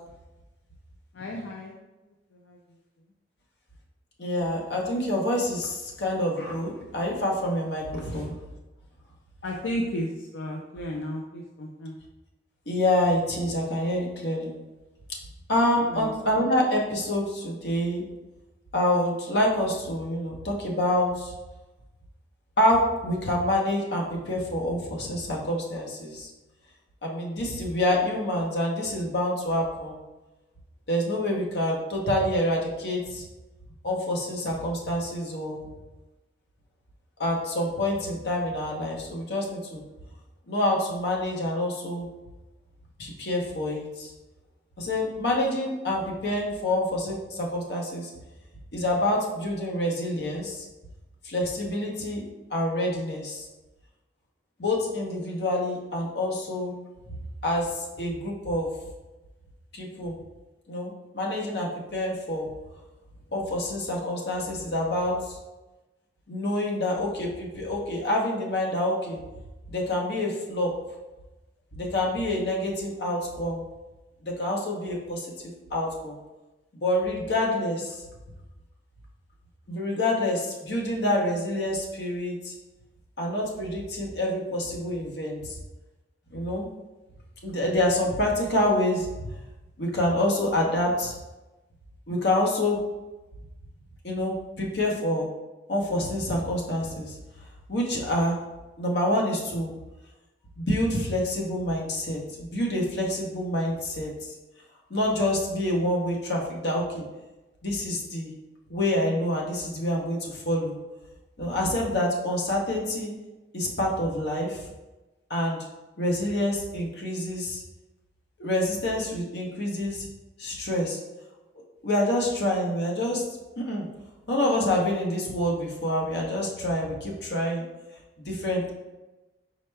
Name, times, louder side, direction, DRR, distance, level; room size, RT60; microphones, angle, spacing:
voice 1, 1.1-1.8 2.3-2.6 8.1-8.2 9.4-11.9 15.8-16.1, equal, 80° left, 0 dB, 0.4 m, -33 dB
voice 2, 4.2-8.3 12.7-14.6 15.5-18.0 18.7-21.3 22.6-26.3 27.0-30.0 30.9-33.2 33.8-35.7 37.2-39.8 40.5-42.1 43.0-44.1 44.8-48.1 48.7-50.6 51.2-52.2 52.5-53.5 54.6-56.7 57.4-58.7 59.7-60.2 60.7-62.5 63.3-65.3 66.3-69.2 69.7-70.7 71.7-73.6 74.2-75.3 75.7-76.2 76.8-78.0 79.7-82.5 83.2-85.6 86.3-86.7 87.4-89.1 89.8-91.1 92.1-92.8 94.0-95.3 95.7-97.2 97.7-98.4 98.8-99.7 100.6-104.1 104.9-107.0 107.6-108.3 108.7-110.7 111.4-113.1 113.5-114.6 115.3-115.6 116.0-117.6 118.4-120.1 120.4-121.0 121.5-123.2 123.6-123.9 124.3-127.6 128.2-128.7, left 1 dB, 60° left, -1 dB, 0.9 m, -27 dB
4.8 x 4.2 x 2.2 m, 1.1 s
head